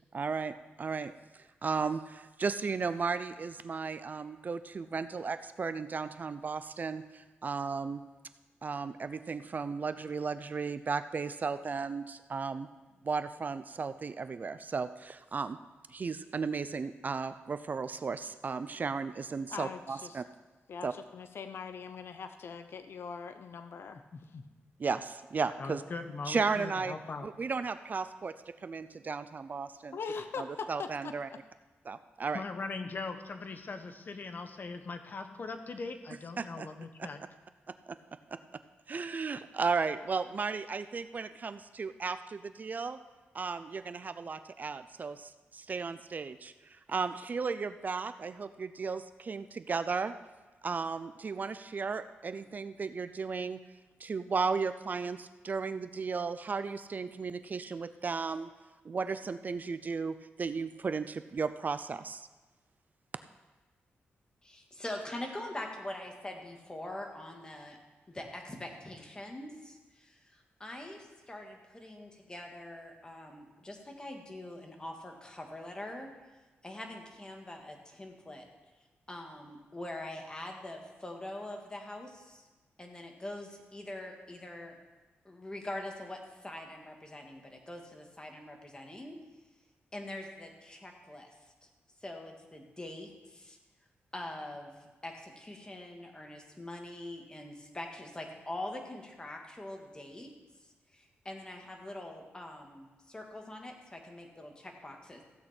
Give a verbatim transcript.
All right, all right. Um, just so you know, Marty is my um, go-to rental expert in downtown Boston. Um, um, everything from luxury, luxury, Back Bay, South End, um, waterfront, Southie, everywhere. So um, he's an amazing uh, referral source. Um, Sharon is in South uh, Boston. Just, yeah, so. I was just going to say, Marty, I'm going to have to get your number. Yes, yeah, because Sharon and I, we don't have passports to come into downtown Boston, to you know, the South End or anything. So, all right. My running joke, somebody says a city and I'll say, is my passport up to date? I don't know, let me check. All right, well, Marty, I think when it comes to after the deal, um, you're gonna have a lot to add, so stay on stage. Um, Sheila, you're back. I hope your deals came together. Um, do you wanna share anything that you're doing to wow your clients during the deal? How do you stay in communication with them? What are some things you do that you put into your process? So kind of going back to what I said before on the, the expectations, I started putting together, um, just like I do an offer cover letter, I have in Canva a template um, where I add the photo of the house, and then it goes either, either regardless of what side I'm representing, but it goes to the side I'm representing. And there's the checklist. So it's the dates of execution, earnest money, inspections, like all the contractual dates. And then I have little um, circles on it so I can make little check boxes.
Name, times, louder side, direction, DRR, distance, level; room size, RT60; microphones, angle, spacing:
voice 1, 0.1-0.5 0.8-8.0 8.6-12.7 13.0-15.6 15.9-20.2 20.8-20.9 24.8-25.8 26.3-27.0 27.2-30.0 30.4-31.3 31.9-32.4 36.4-36.7 37.7-38.0 38.3-38.4 38.9-43.0 43.3-50.1 50.6-53.6 54.0-58.5 58.8-62.3, right 5 dB, 40° right, 12 dB, 0.5 m, -35 dB
voice 2, 19.5-20.2 20.7-24.0 29.9-31.1, left 5 dB, 65° left, 9 dB, 0.6 m, -41 dB
voice 3, 24.1-24.4 25.6-27.3 32.3-37.2, left 4 dB, 45° left, 8 dB, 0.9 m, -40 dB
voice 4, 64.4-67.8 68.1-76.1 76.6-78.5 79.1-82.5 82.8-84.8 85.2-89.2 89.9-91.3 92.0-93.6 94.1-100.3 100.9-105.2, left 1 dB, 20° left, 2 dB, 1.9 m, -43 dB
15.0 x 8.2 x 4.4 m, 1.2 s
cardioid pair, 90°, 4 cm